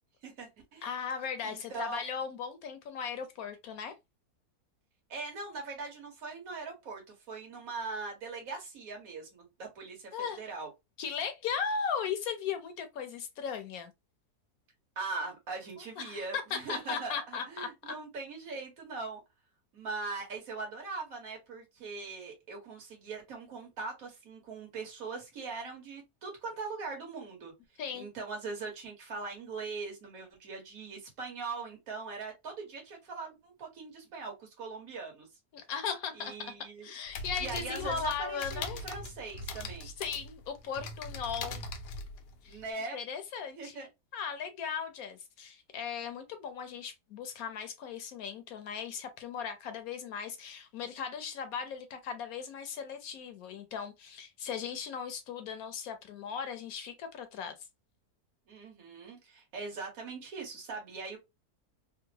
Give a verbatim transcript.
Ah, verdade. Você Então, trabalhou um bom tempo no aeroporto, né? é, não, na verdade não foi no aeroporto, foi numa delegacia mesmo, da Polícia Federal. Que legal! E você via muita coisa estranha? Ah, a gente via. Não tem jeito, não. Mas eu adorava, né? Porque eu conseguia ter um contato assim com pessoas que eram de tudo quanto é lugar do mundo. Sim. Então, às vezes eu tinha que falar inglês no meu dia a dia, espanhol, então era todo dia eu tinha que falar um pouquinho de espanhol com os colombianos. E, E aí e aí, às vezes, desenrolava, aparecia um não? francês também, Sim, o portunhol. né? Interessante. Ah, legal, Jess. É muito bom a gente buscar mais conhecimento, né, e se aprimorar cada vez mais. O mercado de trabalho ele está cada vez mais seletivo. Então, se a gente não estuda, não se aprimora, a gente fica para trás. Uhum. É exatamente isso, sabe? E aí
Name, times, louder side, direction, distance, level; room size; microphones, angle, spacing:
voice 1, 0.2-0.9 1.4-2.0 5.1-10.7 14.9-19.2 19.7-27.5 27.9-35.3 36.1-36.9 37.4-39.9 42.5-43.0 43.6-43.9 58.5-61.2, right 4 dB, 60° right, 1.7 m, -41 dB
voice 2, 0.8-3.9 10.1-10.4 11.0-13.9 16.0-16.2 16.5-17.9 27.8-28.1 35.5-36.5 36.8-38.8 39.8-41.6 42.4-42.6 42.9-43.9 44.1-57.5, left 6 dB, 70° left, 1.0 m, -37 dB
sound 1, 37.1-42.7, left 2 dB, 90° left, 1.3 m, -41 dB
3.7 x 2.1 x 2.7 m
omnidirectional pair, 1.7 m